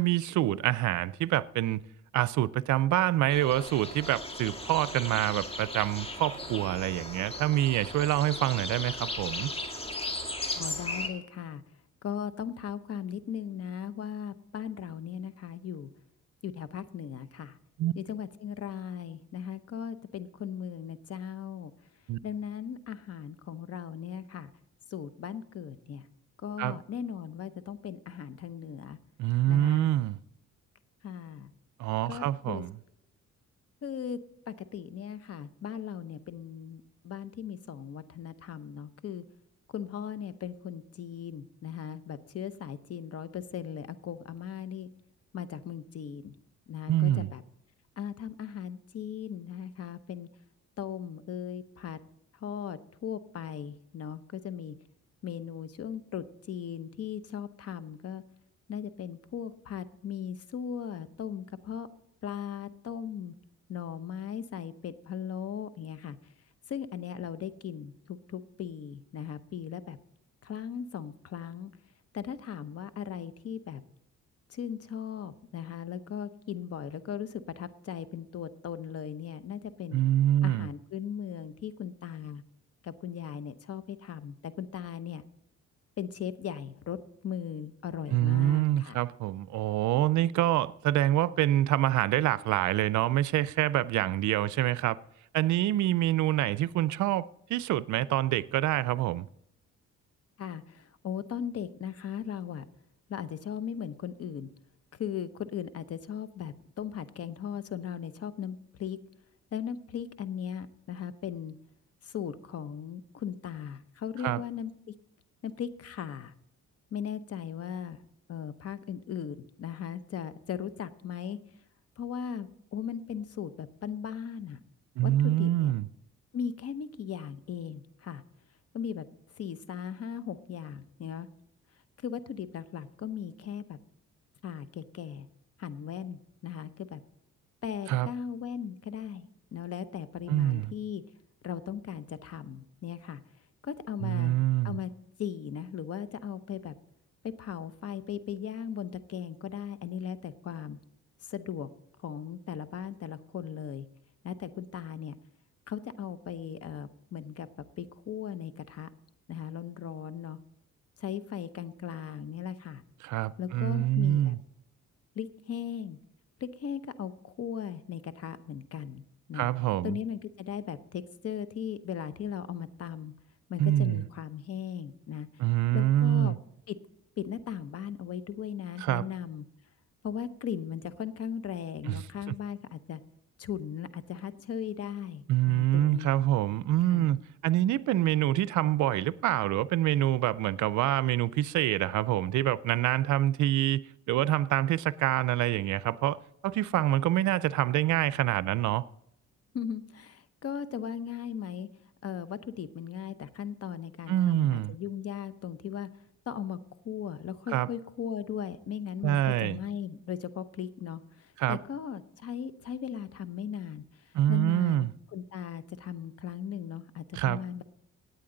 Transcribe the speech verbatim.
มีสูตรอาหารที่แบบเป็นอ่าสูตรประจำบ้านไหมหรือว่าสูตรที่แบบสืบทอดกันมาแบบประจำครอบครัวอะไรอย่างเงี้ยถ้ามีอะช่วยเล่าให้ฟังหน่อยได้ไหมครับผมอ๋อได้เลยค่ะก็ต้องเท้าความนิดหนึ่งนะว่าบ้านเราเนี่ยนะคะอยู่อยู่แถวภาคเหนือค่ะอยู่จังหวัดเชียงรายนะคะก็จะเป็นคนเมืองนะเจ้าอืมดังนั้นอาหารของเราเนี่ยค่ะสูตรบ้านเกิดเนี่ยก็ครับแน่นอนว่าจะต้องเป็นอาหารทางเหนืออืนะคะมค่ะอ๋อก็คือ ครับผมคือปกติเนี่ยค่ะบ้านเราเนี่ยเป็นบ้านที่มีสองวัฒนธรรมเนาะคือคุณพ่อเนี่ยเป็นคนจีนนะคะแบบเชื้อสายจีนหนึ่งร้อยเปอร์เซ็นต์เปอร์เซ็นต์เลยอากงอาม่านี่มาจากเมืองจีนนะคะอืมก็จะแบบอ่าทำอาหารจีนนะคะเป็นต้มเอยผัดทอดทั่วไปเนาะก็จะมีเมนูช่วงตรุษจีนที่ชอบทำก็น่าจะเป็นพวกผัดหมี่ซั่วต้มกระเพาะปลาต้ม หน่อไม้ใส่เป็ดพะโล้อย่างเงี้ยค่ะซึ่งอันเนี้ยเราได้กินทุกๆปีนะคะปีละแบบครั้งสองครั้งแต่ถ้าถามว่าอะไรที่แบบชื่นชอบนะคะแล้วก็กินบ่อยแล้วก็รู้สึกประทับใจเป็นตัวตนเลยเนี่ยน่าจะเป็นอืมอาหารพื้นเมืองที่คุณตากับคุณยายเนี่ยชอบให้ทำแต่คุณตาเนี่ยเป็นเชฟใหญ่รสมืออร่อยอืมากมคค่ะรับผมโอ้นี่ก็แสดงว่าเป็นทำอาหารได้หลากหลายเลยเนาะไม่ใช่แค่แบบอย่างเดียวใช่ไหมครับอันนี้มีเมนูไหนที่คุณชอบที่สุดไหมตอนเด็กก็ได้ครับผมค่ะโอ้ตอนเด็กนะคะเราอะเราอาจจะชอบไม่เหมือนคนอื่นคือคนอื่นอาจจะชอบแบบต้มผัดแกงทอดส่วนเราเนี่ยชอบน้ำพริกแล้วน้ำพริกอันเนี้ยนะคะเป็นสูตรของคุณตาเขาคเรียกรับว่าน้ำพริกน้ำพริกข่าไม่แน่ใจว่าเอ่อภาคอื่นๆนะคะจะจะรู้จักไหมเพราะว่าโอ้มันเป็นสูตรแบบบ้านๆอะอืวัตถุดิบมเนี่ยมีแค่ไม่กี่อย่างเองค่ะ ก็มีแบบสี่ซาห้าถึงหกอย่างเนาะคือวัตถุดิบหลักๆก็มีแค่แบบข่าแก่ๆหั่นแว่นนะคะคือแบบแปดถึงเก้าแว่นก็ได้เนาะแล้วแต่ปริอืมมาณที่เราต้องการจะทำเนี่ยค่ะก็จะเอาอืมามเอามาจี่นะหรือว่าจะเอาไปแบบไปเผาไฟไปไปย่างบนตะแกรงก็ได้อันนี้แล้วแต่ความสะดวกของแต่ละบ้านแต่ละคนเลยนะแต่คุณตาเนี่ย เขาจะเอาไปเอ่อเหมือนกับแบบไปคั่วในกระทะนะคะร้อนๆเนาะใช้ไฟกลางๆเนี่ยแหละค่ะครับแล้วอืก็มีมแบบพริกแห้งพริกแห้งก็เอาคั่วในกระทะเหมือนกันคเนาะรับผมตรงนี้มันก็จะได้แบบ เท็กซ์เจอร์ ที่เวลาที่เราเอามาตำมันก็อืมจะมีความแห้งนะอืแล้วก็มปิดปิดหน้าต่างบ้านเอาไว้ด้วยนะแนะนครับำเพราะว่ากลิ่นมันจะค่อนข้างแรงเนาะข้างบ้านก็อาจจะฉุนอาจจะฮัดเชยได้อืนะคะตรมงนี้ครับผมอืมค่ะ อันนี้นี่เป็นเมนูที่ทำบ่อยหรือเปล่าหรือว่าเป็นเมนูแบบเหมือนกับว่าเมนูพิเศษอะครับผมที่แบบนานๆทำทีหรือว่าทำตามเทศกาลอะไรอย่างเงี้ยครับเพราะเท่าที่ฟังมันก็ไม่น่าจะทำได้ง่ายขนาดนั้นเนาะ ก็จะว่าง่ายไหมเอ่อวัตถุดิบมันง่ายแต่ขั้นตอนในการอืทำมอาจจะยุ่งยากตรงที่ว่าต้องเอามาคั่วแล้วครับค่อยๆคั่วด้วยไม่งั้นใชมันก็จะไหม้่โดยเฉพาะพริกเนาะแต่ก็ครับใช้ใช้เวลาทำไม่นานอืนามนๆคุณตาจะทำครั้งหนึ่งเนาะอาจจะครับ ประมาณแบบ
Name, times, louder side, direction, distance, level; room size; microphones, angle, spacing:
voice 1, 0.0-1.8 2.1-9.5 17.8-17.9 22.1-22.2 26.6-26.8 29.2-30.2 31.8-32.7 46.9-47.3 79.9-80.7 88.1-95.0 95.3-99.3 114.2-114.4 125.0-125.9 137.9-138.1 140.3-140.7 144.0-144.8 163.0-164.4 169.4-170.0 173.6-174.0 175.4-176.4 178.8-179.1 181.9-182.0 185.3-193.8 194.1-196.2 196.4-198.8 204.1-204.7 207.5-207.7 209.0-209.6 211.4-211.6 214.1-214.9 217.2-217.4, right 14 dB, 70° right, 0.5 m, -26 dB
sound 1, 3.3-11.1, left 2 dB, 20° left, 2.0 m, -37 dB
voice 2, 10.5-11.6 12.0-15.9 16.4-17.6 17.9-21.7 22.2-24.5 24.9-26.1 26.4-29.0 29.5-29.9 31.0-31.5 32.1-32.6 33.8-39.2 39.7-44.9 45.3-46.3 46.7-47.4 48.0-50.3 50.8-52.0 52.4-54.8 55.2-58.2 58.7-61.9 62.2-63.3 63.7-66.2 66.7-70.0 70.4-71.7 72.1-73.8 74.5-80.0 80.4-82.4 82.8-85.2 86.0-87.0 87.2-89.0 100.4-102.6 103.1-104.5 105.0-109.0 109.5-111.6 112.0-115.0 115.4-116.3 116.9-118.0 118.3-121.4 122.0-124.6 125.0-125.7 126.3-128.2 128.7-129.0 129.4-131.3 132.0-133.8 134.4-135.3 135.6-137.0 137.6-141.0 141.4-143.2 143.6-144.4 144.6-144.9 145.2-146.7 147.2-150.8 151.2-151.7 152.0-153.9 154.2-155.1 155.7-157.5 157.8-158.9 159.3-160.4 161.0-162.8 163.4-164.4 165.1-166.0 166.4-169.5 169.8-173.1 173.5-175.3 175.7-176.4 176.7-176.8 177.2-179.4 180.0-183.0 183.4-186.1 186.9-187.1 199.5-201.7 202.0-205.9 206.3-206.6 206.8-213.8 214.3-217.6, left 8 dB, 55° left, 0.9 m, -38 dB
17.0 x 9.1 x 3.9 m
cardioid pair, 90°, 30 cm